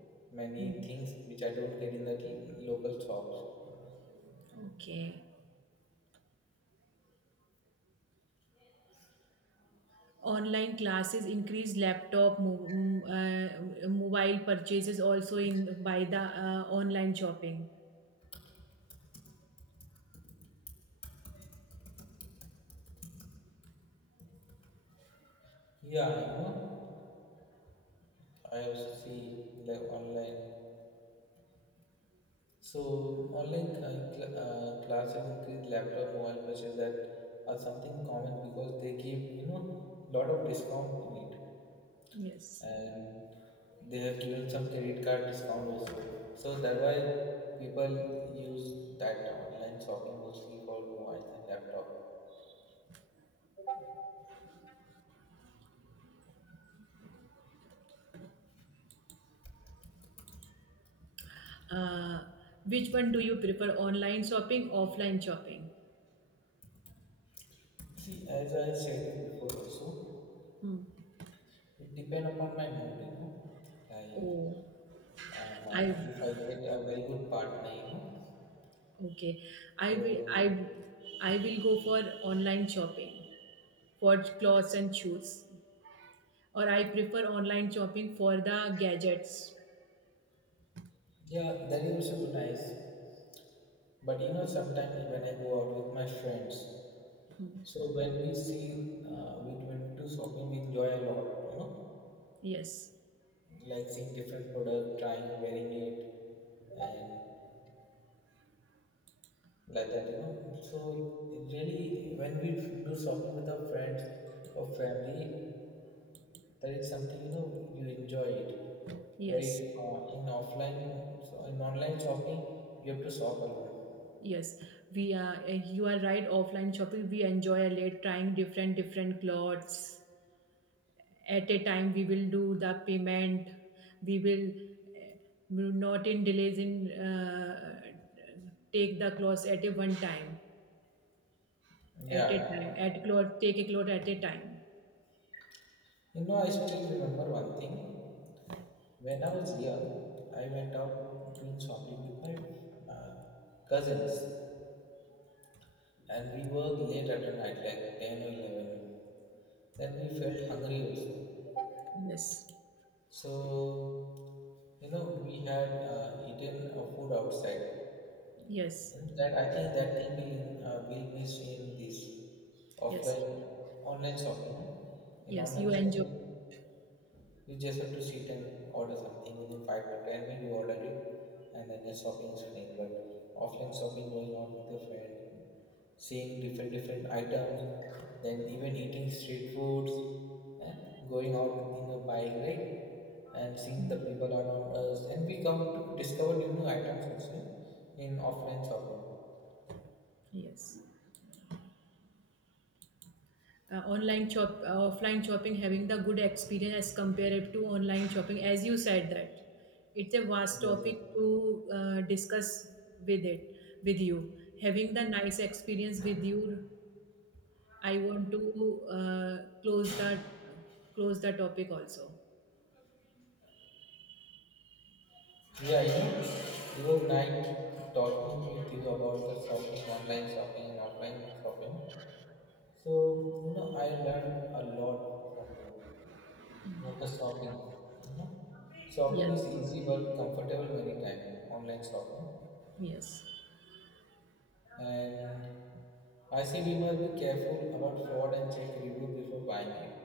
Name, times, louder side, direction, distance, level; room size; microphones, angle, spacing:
voice 1, 0.3-3.4 9.9-10.1 12.7-12.8 21.3-21.5 25.4-26.6 28.4-30.5 32.6-37.0 37.5-39.6 40.1-41.2 42.6-43.2 43.7-46.1 46.4-47.1 47.6-51.9 53.6-53.8 68.0-70.0 71.8-73.3 73.9-74.2 75.3-78.0 78.4-78.5 79.9-80.3 91.2-92.7 93.3-93.4 94.0-96.6 97.6-101.7 103.5-105.9 106.7-107.2 109.7-111.0 111.3-114.0 114.5-115.3 116.2-116.3 116.6-118.4 119.3-122.4 122.8-123.7 141.9-142.3 145.3-145.4 146.1-147.8 149.0-149.9 150.3-152.4 152.9-153.1 153.7-154.2 156.0-158.8 159.8-161.7 163.1-163.9 164.8-167.6 168.9-172.1 172.8-173.4 173.8-174.7 175.3-175.7 176.0-176.1 177.1-180.9 181.5-182.9 183.3-185.4 186.0-187.6 187.9-190.0 190.6-192.7 193.3-197.5 198.0-199.0 210.6-210.8 216.0-216.1 217.7-217.9 219.8-220.1 222.7-222.8 223.2-223.5 225.5-232.1 232.8-235.0 235.4-235.7 236.1-237.6 238.0-242.3 244.7-245.5 246.2-249.9, equal, 30° left, 6.2 m, -37 dB
voice 2, 3.8-5.3 10.2-17.7 42.1-42.5 54.3-54.5 55.4-55.5 56.0-56.2 57.0-57.7 58.1-58.3 61.2-62.3 62.6-65.7 70.6-71.3 74.1-76.4 79.0-83.5 84.0-85.6 85.8-86.1 86.5-89.5 90.8-90.9 97.3-97.7 102.4-102.9 118.9-119.5 124.2-129.9 131.2-133.5 134.0-134.6 134.9-135.2 135.5-140.4 142.1-144.6 148.5-148.7 162.0-162.4 168.4-168.9 172.9-173.0 175.3-176.0 193.8-194.0 199.7-199.9 200.3-201.7 203.7-209.3 209.9-213.4 213.8-214.3 214.6-216.7 217.8-220.6 221.0-222.2 223.6-224.3 225.2-225.3 227.8-227.9 235.8-237.0 239.1-239.3 242.8-243.9 245.7-245.8, right 3 dB, 70° right, 0.6 m, -33 dB
27.0 x 24.5 x 7.7 m
head